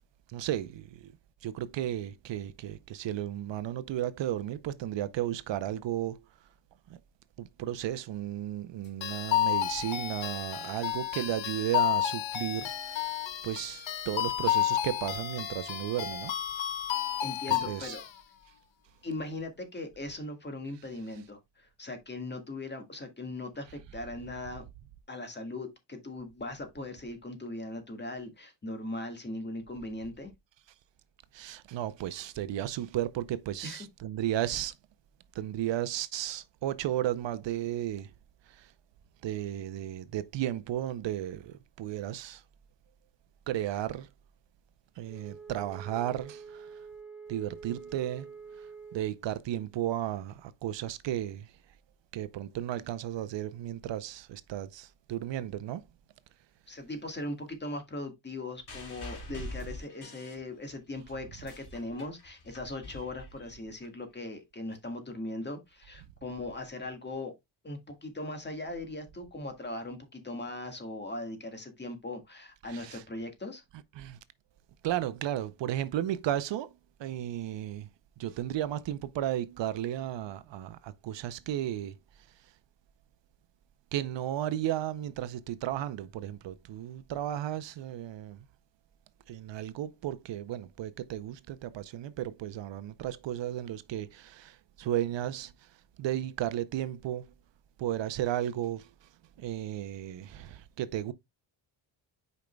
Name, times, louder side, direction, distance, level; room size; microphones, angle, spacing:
voice 1, 0.3-1.1 1.4-6.2 6.9-7.0 7.4-13.2 13.4-16.3 17.5-18.0 31.3-34.7 35.3-38.1 38.5-38.7 39.2-42.4 43.5-44.1 45.0-46.7 47.3-48.3 48.6-48.7 48.9-51.5 52.1-55.8 72.7-73.0 74.0-74.2 74.8-77.9 78.2-82.0 83.9-88.4 89.3-95.5 96.0-97.3 97.8-98.9 99.4-101.1, right 12 dB, 65° right, 0.6 m, -34 dB
sound 1, 9.0-18.1, left 12 dB, 70° left, 1.2 m, -31 dB
voice 2, 17.2-18.1 19.0-24.6 25.1-30.3 33.6-33.8 56.7-67.3 67.6-73.6, left 2 dB, 20° left, 1.7 m, -39 dB
Wind instrument woodwind instrument, 45.0-49.2, right 5 dB, ahead, 0.6 m, -47 dB
sound 2, 58.7-60.9 61.2-63.9 64.7-64.8, left 1 dB, 50° left, 3.3 m, -45 dB
8.1 x 5.2 x 2.2 m
cardioid pair, 105°, 47 cm